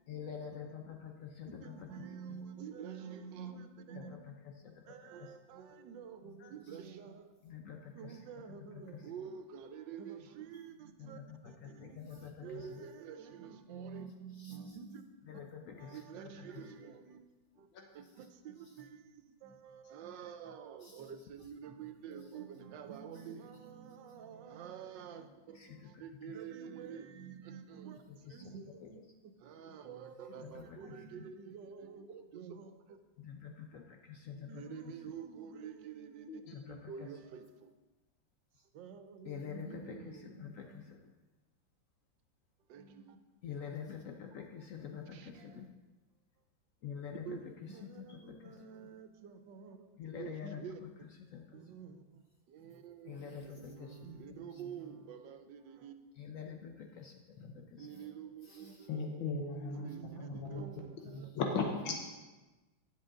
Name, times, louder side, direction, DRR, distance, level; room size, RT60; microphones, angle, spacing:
voice 1, 0.1-1.9 2.3-2.4 3.9-5.3 7.4-8.2 8.5-9.1 11.0-12.8 14.4-14.8 15.3-16.6 20.8-21.0 25.5-26.3 28.1-28.9 30.3-31.2 33.2-34.8 36.5-37.1 39.2-41.1 43.4-45.7 46.8-48.9 50.0-51.8 53.0-54.6 56.2-58.0 58.4-58.9, left 7 dB, 70° left, 3 dB, 0.7 m, -48 dB
voice 2, 1.6-4.2 4.9-7.3 7.9-11.2 11.4-15.1 15.8-17.3 17.6-17.7 17.9-28.0 28.3-29.1 29.4-33.0 34.5-36.4 36.7-37.7 38.7-40.8 42.7-43.2 45.1-45.6 47.3-50.8 51.5-55.9 57.8-59.2 59.7-61.3 61.9-62.2, right 7 dB, 75° right, 8 dB, 1.3 m, -48 dB
voice 3, 58.9-60.6 61.1-62.0, left 4 dB, 90° left, 2 dB, 1.7 m, -37 dB
10.0 x 7.4 x 3.7 m, 1.2 s
omnidirectional pair, 2.1 m